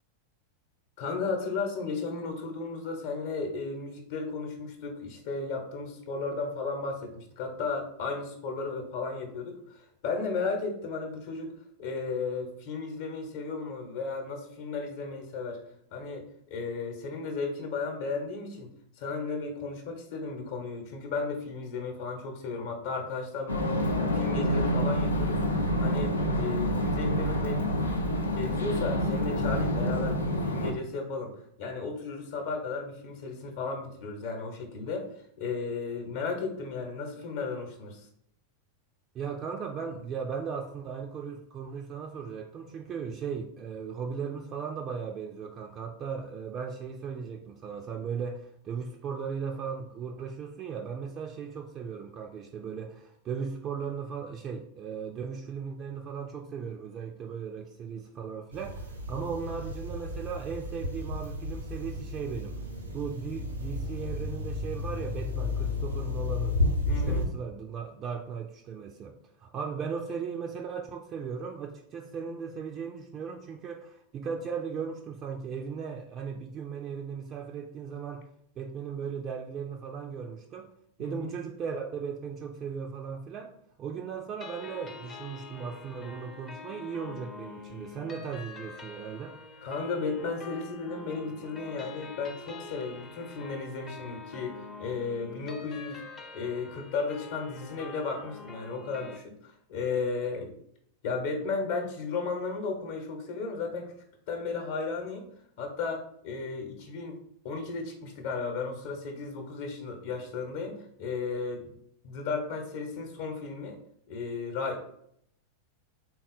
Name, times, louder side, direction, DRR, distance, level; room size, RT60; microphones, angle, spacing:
voice 1, 1.0-11.5 11.8-15.6 15.9-23.8 24.1-25.4 25.8-35.1 35.4-38.1 66.9-67.3 81.0-81.3 89.6-96.0 96.3-100.5 101.0-103.9 104.3-105.3 105.6-107.2 107.4-111.7 112.0-113.8 114.1-114.8, left 4 dB, 55° left, 3 dB, 0.8 m, -34 dB
sound 1, 23.5-30.7, equal, 85° left, 0.5 m, -27 dB
voice 2, 39.1-62.6 62.9-69.1 69.4-78.2 78.6-80.7 81.0-89.4, right 6 dB, 30° right, 2 dB, 0.4 m, -37 dB
Owl Slow Hoot, 58.5-67.3, left 2 dB, 80° right, 0.7 m, -32 dB
sound 2, 84.4-99.2, left 4 dB, 20° left, 0.5 m, -46 dB
3.5 x 2.3 x 4.0 m, 0.69 s
figure-of-eight pair, 90°, 0 cm